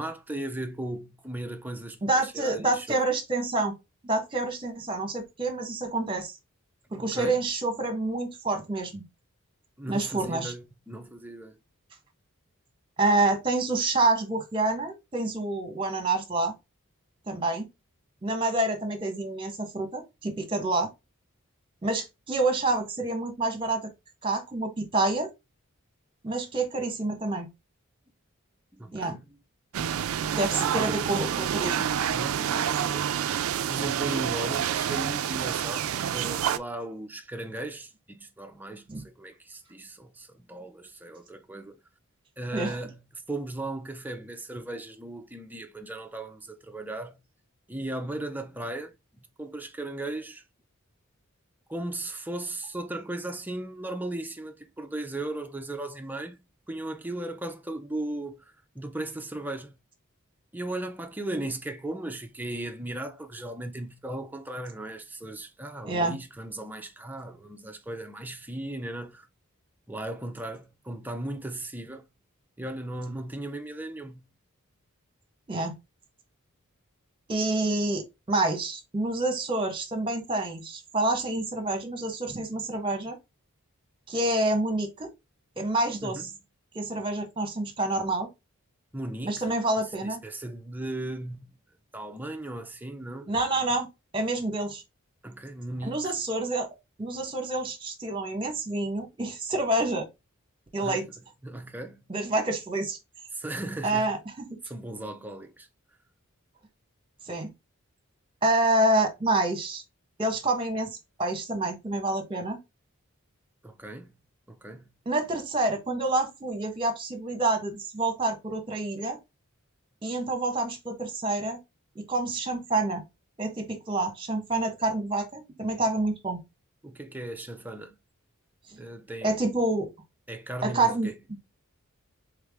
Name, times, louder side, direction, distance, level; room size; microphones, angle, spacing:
voice 1, 0.0-3.0 6.9-7.5 9.8-11.6 28.8-29.4 30.5-31.2 32.1-33.1 33.7-41.8 42.4-47.2 47.7-50.4 51.7-56.4 56.7-58.4 58.7-59.7 60.5-69.3 69.9-72.1 72.6-74.3 86.0-86.3 88.9-89.5 90.0-91.4 91.9-93.3 95.2-96.2 100.8-102.0 103.3-104.2 104.6-105.7 113.6-114.2 114.5-115.0 126.8-127.9 128.8-129.4 130.3-131.2, right 1 dB, 10° right, 0.5 m, -37 dB
voice 2, 2.0-3.7 4.0-6.3 6.9-9.0 9.9-10.5 13.0-16.5 17.3-17.7 18.2-20.9 21.8-23.9 24.2-25.3 26.2-27.5 28.9-29.2 30.3-31.9 38.9-39.0 42.5-42.8 65.8-66.2 75.5-75.7 77.3-83.2 84.1-85.1 85.6-86.3 86.7-88.3 89.2-90.2 93.3-93.9 94.1-94.8 95.8-96.7 97.0-100.1 100.7-101.0 102.1-103.0 103.8-104.2 104.5-104.6 107.3-107.5 108.4-109.8 110.2-110.9 111.2-112.6 115.0-119.2 120.0-121.6 121.9-123.0 123.4-126.4 128.7-128.8 129.2-129.9 130.6-131.1, right 2 dB, 25° right, 1.1 m, -27 dB
sound 1, 29.7-36.6, right 9 dB, 75° right, 0.3 m, -28 dB
3.5 x 3.4 x 3.5 m
head